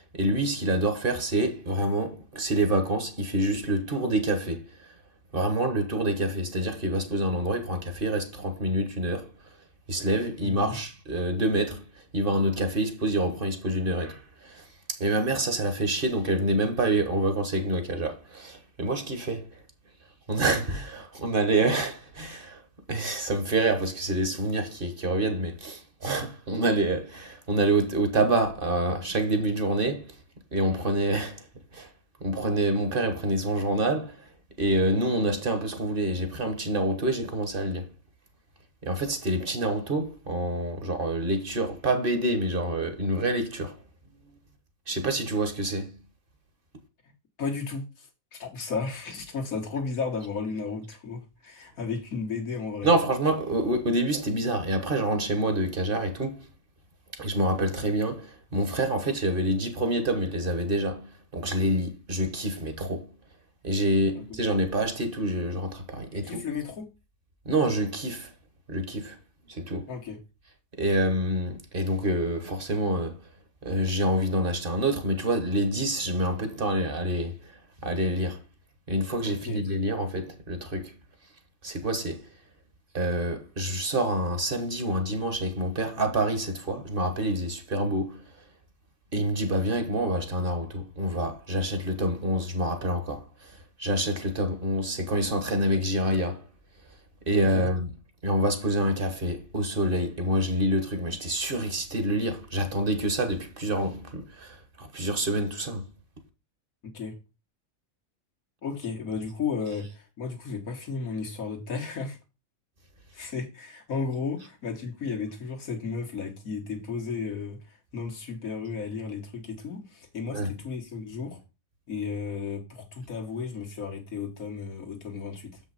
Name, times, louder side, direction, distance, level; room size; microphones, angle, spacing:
voice 1, 0.0-4.9 5.3-9.3 9.9-11.8 12.1-19.6 20.3-22.6 22.9-30.1 30.5-31.5 31.7-31.9 32.2-34.3 34.6-37.9 38.8-43.8 44.9-45.9 52.8-56.5 57.2-63.0 63.6-66.4 67.4-68.3 68.7-69.2 69.5-69.9 70.8-73.2 73.6-77.5 77.8-78.4 78.9-80.9 81.6-82.2 82.9-88.2 89.1-96.4 97.3-97.9 98.2-105.8 120.3-120.5, right 1 dB, 40° right, 1.4 m, -27 dB
voice 2, 10.4-10.8 47.4-52.9 64.1-64.4 66.2-66.9 69.9-70.2 79.2-79.6 97.5-97.7 106.9-107.2 108.6-112.2 113.1-121.4 121.9-125.6, left 5 dB, 85° left, 1.9 m, -34 dB
7.1 x 5.5 x 4.1 m
omnidirectional pair, 1.4 m